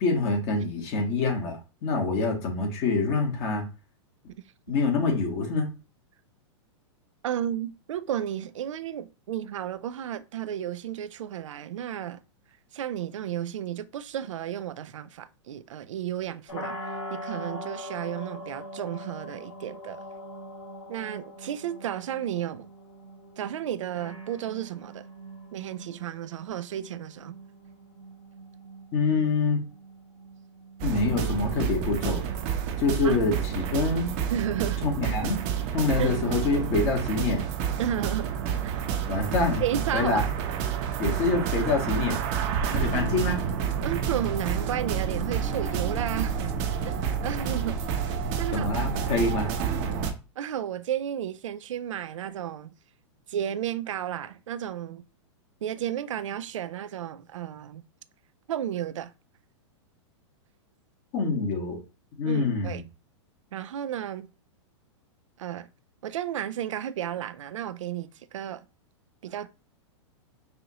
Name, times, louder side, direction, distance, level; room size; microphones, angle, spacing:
voice 1, 0.0-1.6 1.8-3.7 4.7-5.7 28.9-29.6 30.8-32.2 32.8-34.1 34.8-35.4 35.7-37.4 39.1-39.6 39.9-40.2 41.0-42.2 42.7-43.4 48.5-49.5 61.1-61.8 62.2-62.8, left 3 dB, 40° left, 1.5 m, -26 dB
voice 2, 7.2-12.2 12.7-16.8 17.1-20.0 20.9-22.7 23.4-25.1 25.5-27.3 33.0-33.2 34.3-34.8 36.0-36.1 37.8-38.4 38.6-38.9 39.6-40.3 43.8-46.5 46.8-46.9 47.2-48.7 50.4-52.7 53.3-55.0 55.6-57.8 58.5-59.1 62.2-62.8 63.5-64.3 65.4-65.7 66.0-68.6 69.2-69.5, right 10 dB, 85° right, 0.4 m, -33 dB
sound 1, 16.5-36.3, equal, 90° left, 1.6 m, -44 dB
sound 2, 30.8-50.1, right 7 dB, 40° right, 0.8 m, -29 dB
5.5 x 2.5 x 2.8 m
hypercardioid pair, 135°, 16 cm